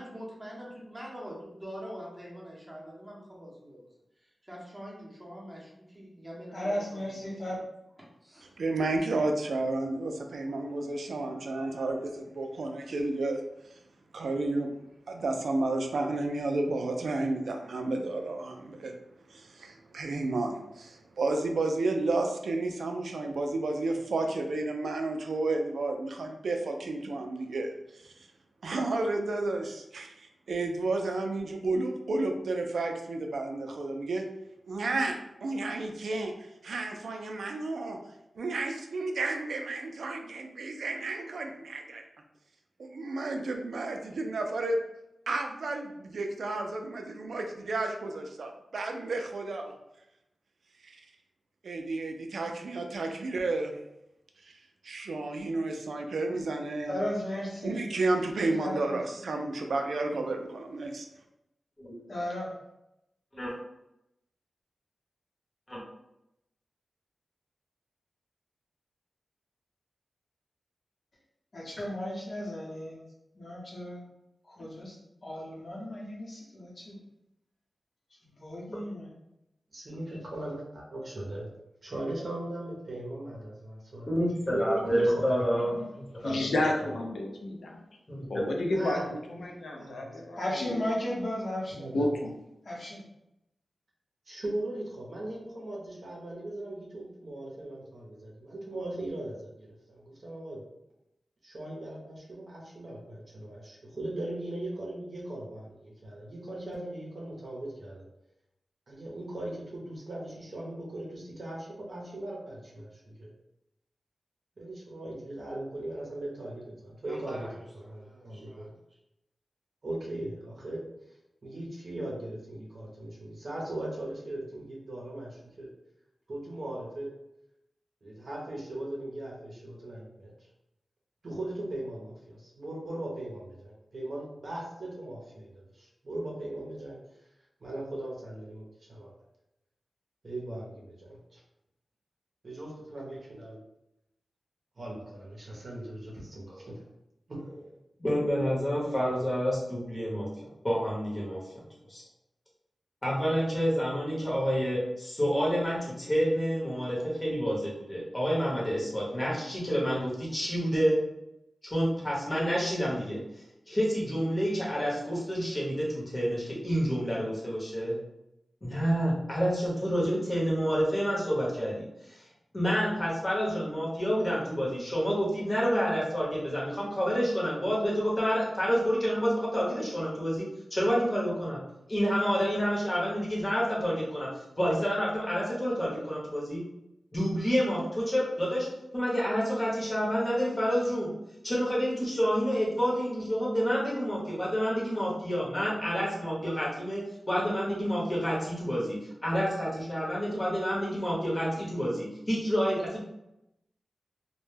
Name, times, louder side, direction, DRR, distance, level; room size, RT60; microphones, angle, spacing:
voice 1, 0.0-3.9 4.4-7.2 8.0-8.5 117.1-118.7, equal, 15° right, -4 dB, 0.8 m, -45 dB
voice 2, 6.5-7.6 56.9-57.8 58.6-59.0 62.1-62.5 71.5-73.0 73.3-74.0 74.5-77.0 78.2-79.1 90.4-91.9 92.6-93.0, left 1 dB, 55° left, -5 dB, 0.9 m, -35 dB
voice 3, 8.6-13.4 14.1-18.9 19.3-28.3 28.6-34.2 34.7-35.2 35.4-38.0 38.4-42.0 42.8-44.8 45.3-49.7 50.8-51.0 51.6-53.8 54.4-54.5 54.8-57.0 57.6-61.1, right 2 dB, 90° right, 3 dB, 0.3 m, -32 dB
voice 4, 79.7-81.5 81.8-85.4 88.6-89.0 89.8-90.2 91.7-92.0 94.3-100.6 101.4-108.1 108.9-113.3 114.6-118.7 119.8-120.8 121.4-125.7 126.3-127.1 128.0-130.3 131.2-137.0 137.6-139.1 140.2-141.4 142.4-143.6 144.8-146.8 147.3-147.4, right 1 dB, 50° right, -4 dB, 0.6 m, -39 dB
voice 5, 84.1-86.3 88.1-88.3 146.5-146.6 148.0-150.3 150.6-151.6 151.9-152.0 153.0-161.0 161.6-163.2 163.7-168.0 168.6-171.8 172.1-172.2 172.5-181.6 181.9-184.3 184.6-186.6 187.1-188.7 188.9-191.1 191.4-203.0, equal, 25° left, -5 dB, 0.9 m, -28 dB
voice 6, 85.5-85.8 86.2-87.8 88.3-90.8 91.9-92.3, left 1 dB, 80° left, 1 dB, 0.4 m, -31 dB
2.1 x 2.1 x 3.2 m, 0.86 s
wide cardioid pair, 110°, 0 cm